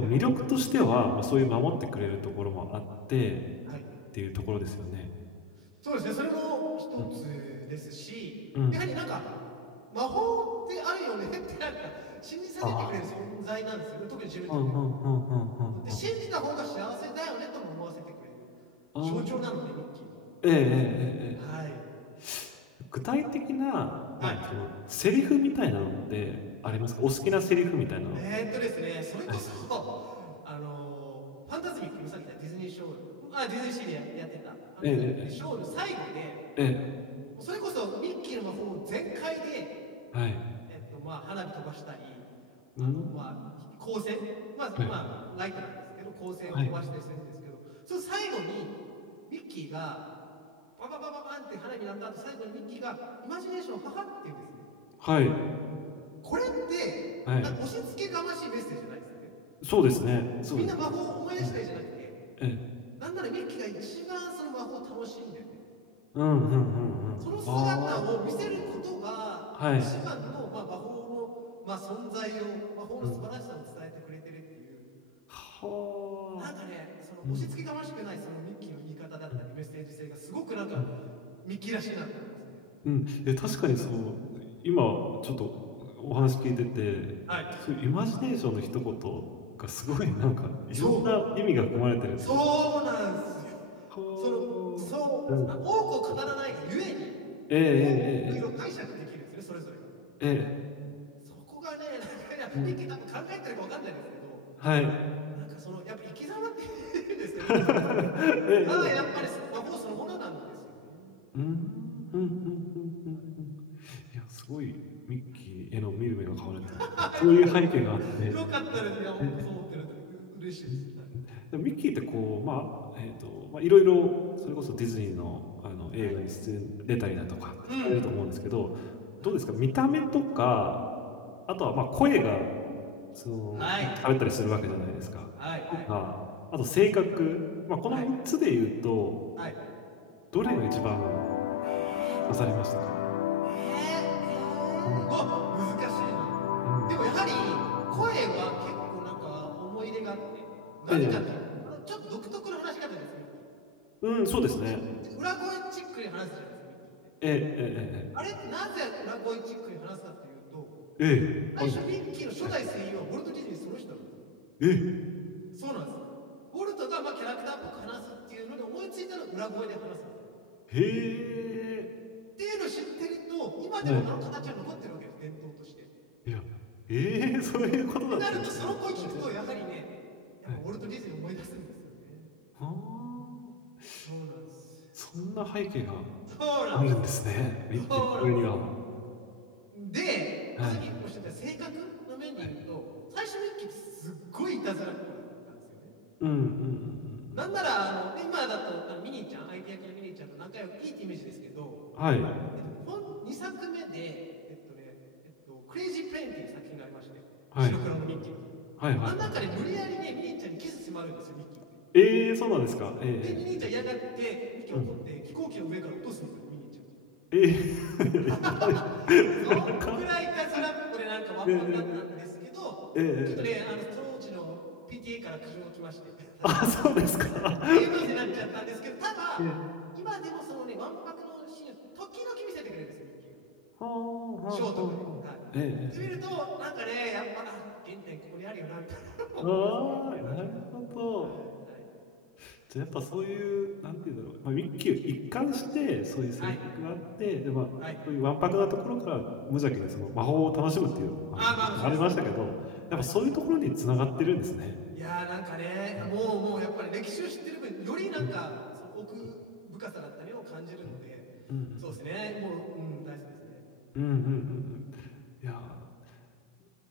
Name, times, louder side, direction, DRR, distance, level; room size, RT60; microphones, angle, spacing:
voice 1, 0.0-2.8 3.1-3.4 4.1-5.1 7.0-7.1 8.5-8.8 12.6-12.9 14.5-16.0 18.9-19.2 20.4-21.5 22.2-22.5 22.9-26.4 26.6-28.2 29.3-29.4 34.8-35.3 36.6-36.8 40.1-40.4 42.8-43.5 44.8-44.9 46.4-46.7 55.0-55.5 57.3-57.5 59.6-60.7 61.4-61.5 62.4-62.6 66.1-68.0 68.4-68.8 69.5-69.9 73.0-73.2 75.3-76.5 77.2-77.5 79.3-79.4 80.7-80.9 82.8-85.5 85.7-87.1 87.7-89.2 89.6-92.2 93.9-94.9 95.3-95.5 97.5-98.4 100.2-100.5 102.5-102.7 104.6-105.1 107.4-109.3 111.3-113.5 113.8-114.7 115.1-116.6 117.2-118.3 119.2-119.3 120.7-120.9 121.1-122.7 123.0-124.1 124.4-127.5 127.8-128.9 129.2-130.8 131.5-132.5 133.2-133.7 134.0-135.3 135.7-136.1 136.5-137.4 137.7-139.2 140.3-141.2 142.3-142.8 144.8-145.1 146.6-146.9 147.9-148.0 150.9-151.2 154.0-154.8 157.2-158.1 161.0-161.3 161.6-161.8 164.6-164.8 170.7-171.9 173.8-174.0 176.3-176.4 176.9-179.2 180.5-180.6 182.6-183.5 183.8-184.1 184.9-186.1 186.7-187.8 188.2-188.7 190.6-190.8 192.4-192.5 196.2-197.4 202.0-202.3 207.5-207.8 208.8-209.3 211.9-213.4 214.7-214.9 217.3-218.3 218.6-218.7 219.1-219.6 219.9-220.0 220.5-220.6 221.4-222.0 222.9-223.5 226.4-228.3 229.4-229.6 233.8-235.2 235.5-236.1 239.4-241.4 242.4-247.7 248.1-251.5 251.8-252.5 252.9-254.8 256.0-256.1 258.2-258.3 260.8-261.0 261.5-262.0 263.9-265.1 265.4-265.7, left 5 dB, 45° left, 4 dB, 2.6 m, -28 dB
voice 2, 5.8-6.6 6.9-8.3 8.7-9.2 9.9-14.8 15.7-18.4 19.0-20.2 21.2-21.8 24.2-24.4 26.6-26.8 28.1-36.3 37.4-39.7 40.7-42.2 42.8-44.2 44.5-47.6 47.9-48.7 49.3-50.0 50.8-53.0 53.2-54.6 56.2-57.0 57.4-59.3 60.5-62.1 63.0-65.6 67.2-69.4 69.8-71.3 71.6-74.8 76.4-80.8 81.4-82.6 86.2-86.3 87.3-87.5 89.9-90.0 90.7-91.0 92.2-93.6 94.2-94.4 94.8-97.2 97.8-99.9 101.3-104.4 105.3-107.5 108.6-111.2 112.1-112.3 113.1-113.2 115.3-115.4 116.6-117.6 118.0-121.1 125.9-126.2 127.6-128.0 129.2-129.3 133.5-133.9 135.4-135.9 137.9-138.1 139.4-139.5 141.6-142.2 143.4-146.4 146.9-147.6 147.9-150.5 150.8-151.2 151.6-153.2 154.7-154.8 155.0-156.7 158.1-160.7 161.6-164.3 165.6-165.9 166.5-170.1 172.4-174.2 174.4-175.7 178.1-179.8 180.4-182.3 184.0-184.5 185.1-185.3 186.3-186.8 187.7-188.4 189.7-190.3 190.6-195.9 197.3-201.8 202.8-204.2 204.7-204.9 205.5-207.1 207.6-208.4 209.0-211.4 213.2-216.7 218.3-218.7 219.1-222.8 223.3-224.6 224.9-226.3 227.7-229.4 229.9-233.3 234.5-235.4 235.9-240.3 241.2-241.9 242.9-243.0 246.4-246.6 247.8-248.0 251.4-251.9 252.9-253.1 254.9-258.5 258.8-259.4 259.6-261.2 261.8-263.6, right 2 dB, 80° right, -1 dB, 5.5 m, -35 dB
sound 1, 140.4-151.4, left 13 dB, 70° left, 0.5 m, -32 dB
28.0 x 27.5 x 4.0 m, 2.6 s
hypercardioid pair, 100°, 4 cm